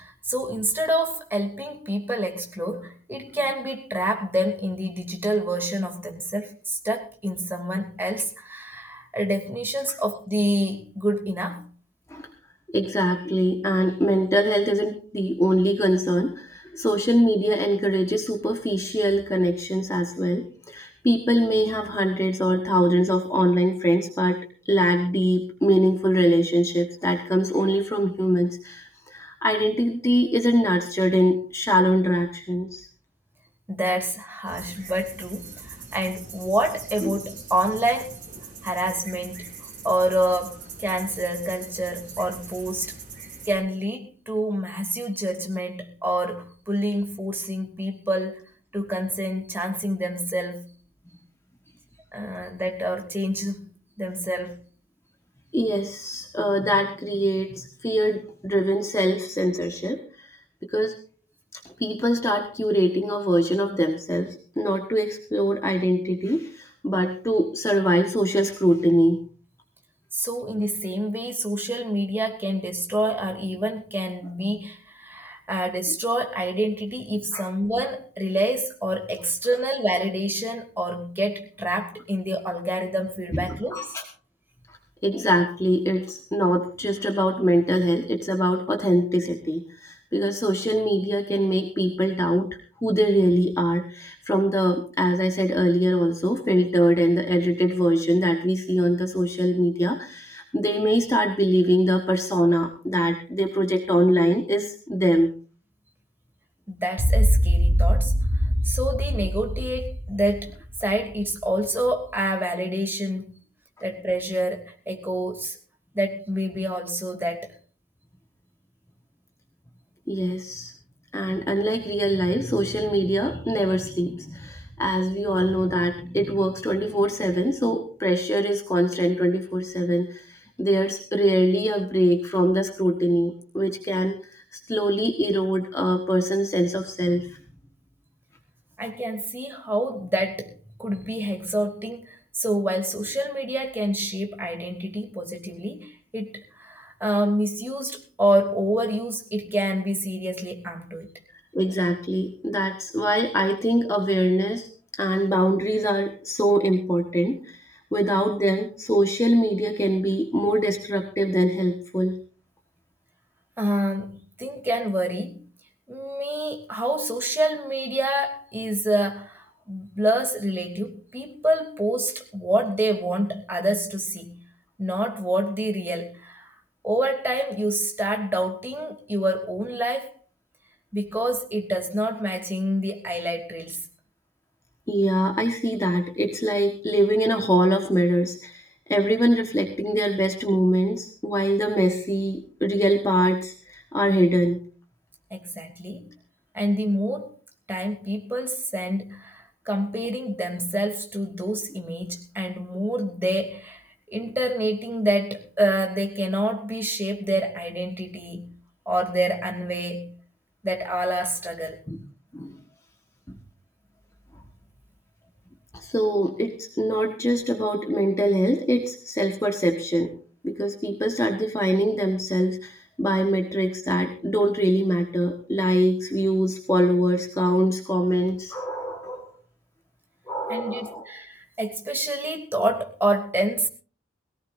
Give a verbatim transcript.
So instead of helping people explore, it can be trap them in the digital version of themselves, stuck in someone else's definitions of the good enough. Exactly, and mental health isn't the only concern. Social media encourages superficial connections as well. People may have hundreds or thousands of online friends but lack deep, meaningful relationships that comes only from humans. Identity isn't nurtured in shallow interactions. That's harsh but true. And what about online harassment or uh, cancel culture or post can lead to massive judgment or bullying, forcing people to consent, chancing themselves uh, that or change themselves. Yes, uh, that creates fear driven self censorship because people start curating a version of themselves not to explore identity but to survive social scrutiny. So, in the same way, social media can destroy or even can be uh, destroy identity if someone relies on external validation or get trapped in the algorithm feedback loops. Exactly, it's not just about mental health, it's about authenticity because social media can make people doubt who they really are from the, as I said earlier, also filtered and the edited version that we see on the social media. They may start believing the persona that they project online is them. That's a scary thoughts. So they negotiate that side. It's also a validation that pressure echoes that maybe also that. Yes, and unlike real life, social media never sleeps. As we all know that it works twenty-four seven, so pressure is constant twenty-four seven. There's rarely a break from the scrutiny, which can slowly erode a person's sense of self. I can see how that could be exhausting. So while social media can shape identity positively, it uh, misused or overused, it can be seriously harm to it. Exactly. That's why I think awareness and boundaries are so important. Without them, social media can be more destructive than helpful. Um, think and worry me how social media is uh, blurs relative. People post what they want others to see, not what the real. Over time, you start doubting your own life because it does not matching the highlight reels. Yeah, I see that. It's like living in a hall of mirrors, everyone reflecting their best moments while the messy, real parts are hidden. Exactly. And the more time people spend comparing themselves to those image and more they internating that uh, they cannot be shape their identity or their unway that all are struggle. So it's not just about mental health, it's self perception because people start defining themselves by metrics that don't really matter likes, views, followers, counts, comments. And it's especially thought or tense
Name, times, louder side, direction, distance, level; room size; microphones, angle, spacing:
voice 1, 0.0-11.7 33.7-38.2 38.6-43.0 43.5-48.4 48.7-50.7 52.1-53.7 54.0-54.6 70.1-83.8 106.7-108.1 108.6-113.4 113.8-115.6 115.9-117.5 138.8-140.5 140.8-151.1 163.6-165.4 165.9-174.4 174.8-176.5 176.8-180.1 180.9-183.8 195.3-196.1 196.5-197.3 197.7-203.8 204.1-208.5 208.9-210.1 210.6-211.8 230.5-233.7, right 1 dB, 10° right, 2.8 m, -27 dB
voice 2, 12.7-24.4 24.7-32.9 55.5-60.4 60.7-60.9 61.5-69.2 77.3-77.5 83.3-83.4 83.7-84.0 85.0-92.5 92.8-105.3 120.1-120.7 121.1-137.4 151.5-154.7 154.9-162.2 184.9-194.6 211.9-212.0 212.3-212.5 213.3-213.4 215.7-220.1 220.4-229.3 230.3-231.0, equal, 15° left, 1.4 m, -23 dB
sound 1, 34.4-43.5, right 5 dB, 45° right, 4.2 m, -41 dB
sound 2, 107.0-111.3, equal, 75° right, 7.2 m, -22 dB
22.5 x 17.5 x 2.6 m
head